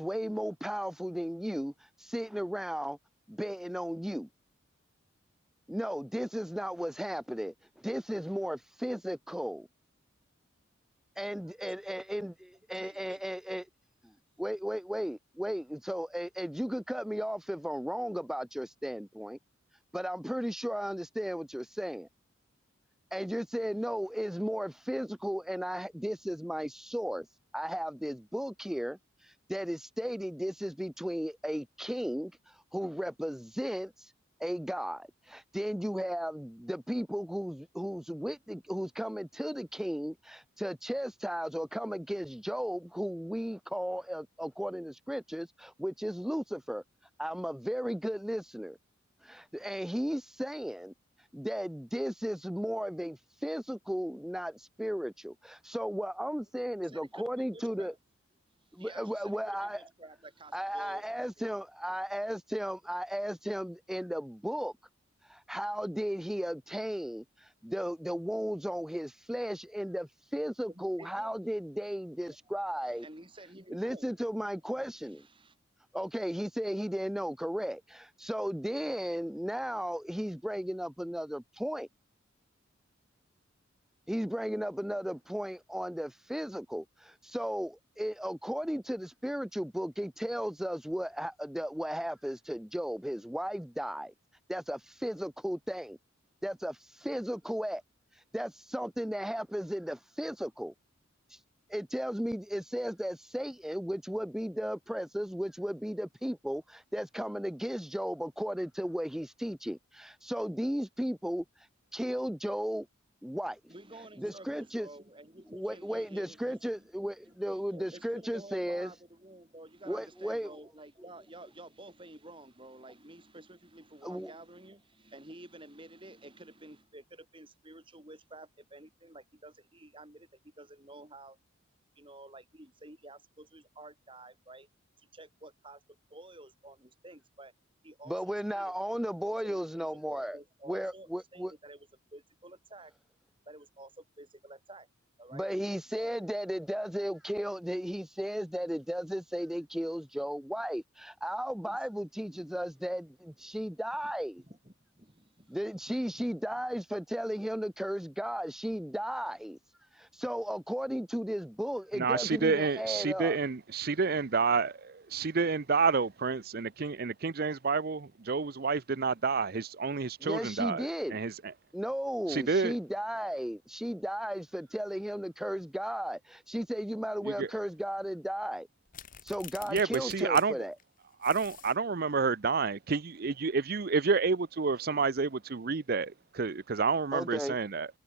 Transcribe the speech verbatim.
way more powerful than you sitting around betting on you. No, this is not what's happening. This is more physical. And and and and, and, and, and, and wait, wait, wait, wait. So and, and you could cut me off if I'm wrong about your standpoint, but I'm pretty sure I understand what you're saying. And you're saying, no, it's more physical, and I this is my source. I have this book here that is stating this is between a king who represents a god. Then you have the people who's who's with the, who's coming to the king to chastise or come against Job, who we call, uh, according to scriptures, which is Lucifer. I'm a very good listener. And he's saying that this is more of a physical, not spiritual. So what I'm saying is, according to the well, I, I, I asked him, I asked him, I asked him in the book, how did he obtain the, the wounds on his flesh in the physical? How did they describe? And he said he didn't listen know. To my questioning. Okay, he said he didn't know, correct. So then now he's bringing up another point. He's bringing up another point on the physical. So it, according to the spiritual book, it tells us what, the, what happens to Job. His wife dies. That's a physical thing. That's a physical act. That's something that happens in the physical. It tells me, it says that Satan, which would be the oppressors, which would be the people that's coming against Job according to what he's teaching. So these people killed Job's wife. The scriptures, wait, wait, the scripture, wait, the, the scripture says, wait, wait. Like, y'all, y'all, y'all both ain't wrong, bro. Like, me specifically for what I'm gathering you, and he even admitted it. It could have been, it could have been spiritual witchcraft, if anything. Like, he doesn't, he admitted that he doesn't know how, you know, like, he say he has to go to his archive, right, to check what caused the boils on his things. But he also, but we're not on the boils no more. We're, we're, we're that it was a physical attack. That it was also physical attack. Right? But he said that it doesn't kill, that he says that it doesn't say they kills Job's wife. Our Bible teaches us that she dies. That she, she dies for telling him to curse God. She dies. So according to this book, it no, she didn't. She up. didn't. She didn't die. She didn't die though, Prince. In the King in the King James Bible, Job's wife did not die. His only his children yes, she died. Did. And his no, she did. She died. She died for telling him to curse God. She said you might as well curse God and die. So God yeah, killed but she, her I don't, for that. I don't. I don't remember her dying. Can you? If you if you if you're able to, or if somebody's able to read that, because I don't remember okay. it saying that.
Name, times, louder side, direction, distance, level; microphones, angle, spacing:
voice 1, 0.0-3.0 3.3-4.3 5.7-9.7 11.2-13.7 14.0-14.1 14.4-19.4 19.9-22.1 23.1-34.1 34.4-46.8 47.2-48.8 49.2-57.9 58.7-59.8 60.5-64.7 65.2-73.1 73.7-75.3 75.9-81.9 84.1-94.1 94.5-96.0 96.4-97.8 98.1-100.7 101.3-101.4 101.7-112.9 113.2-113.7 114.2-114.9 115.5-118.9 119.9-120.5 124.0-124.3 138.1-140.4 140.7-141.5 145.3-154.4 155.5-163.4 170.2-171.2 171.7-178.7 179.2-180.7 187.1-187.6, equal, ahead, 0.4 m, -35 dB
voice 2, 12.8-13.2 56.8-58.0 58.6-61.6 70.7-71.6 71.8-72.4 72.9-74.2 75.1-75.5 113.7-131.4 132.0-134.7 135.0-135.8 136.1-137.5 137.8-142.9 143.5-144.9 145.2-145.5 146.0-146.3 151.7-151.8 154.0-154.1 154.4-155.6 155.9-156.3, right 1 dB, 25° right, 5.1 m, -51 dB
voice 3, 162.0-171.4 172.3-172.8 177.2-177.5 179.7-180.5 181.2-187.9, right 4 dB, 50° right, 0.6 m, -29 dB
sound 1, 178.9-180.5 180.8-180.9 181.2-181.8, left 10 dB, 40° left, 2.4 m, -47 dB
head